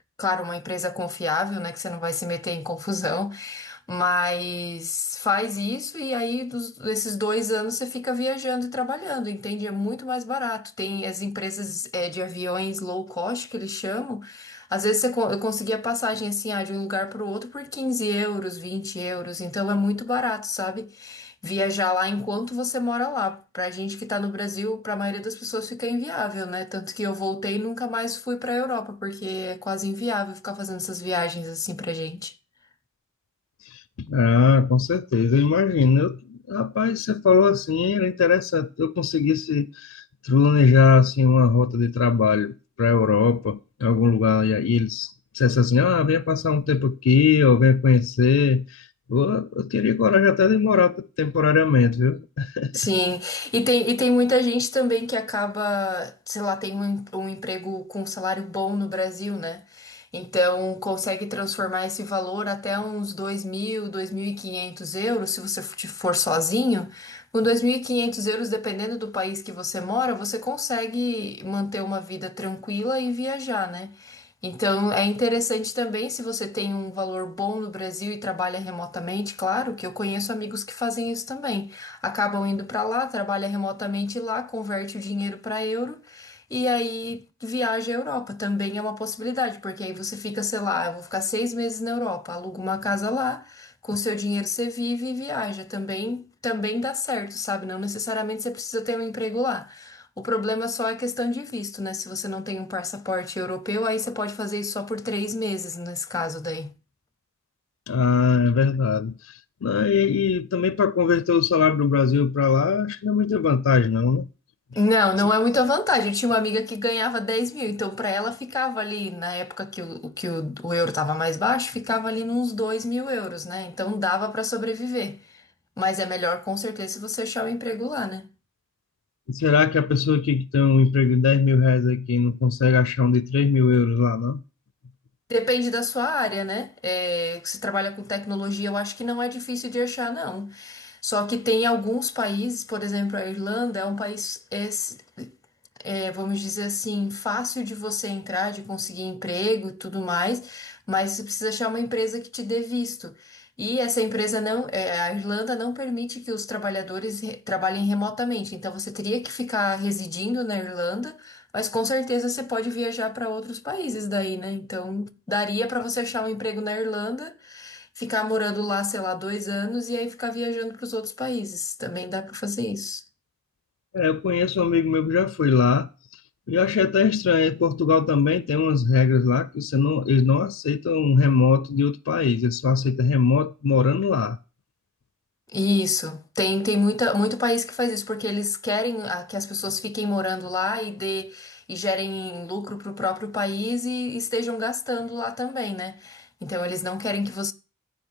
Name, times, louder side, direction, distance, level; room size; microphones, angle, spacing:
voice 1, 0.2-32.3 52.7-106.7 114.7-125.2 125.8-128.3 135.3-145.3 145.8-173.0 185.5-197.5, left 2 dB, 15° left, 0.7 m, -27 dB
voice 2, 34.0-52.7 107.9-109.1 109.6-114.3 129.3-134.4 173.9-175.9 176.5-184.4, left 6 dB, 85° left, 0.4 m, -20 dB
13.5 x 5.1 x 6.1 m
head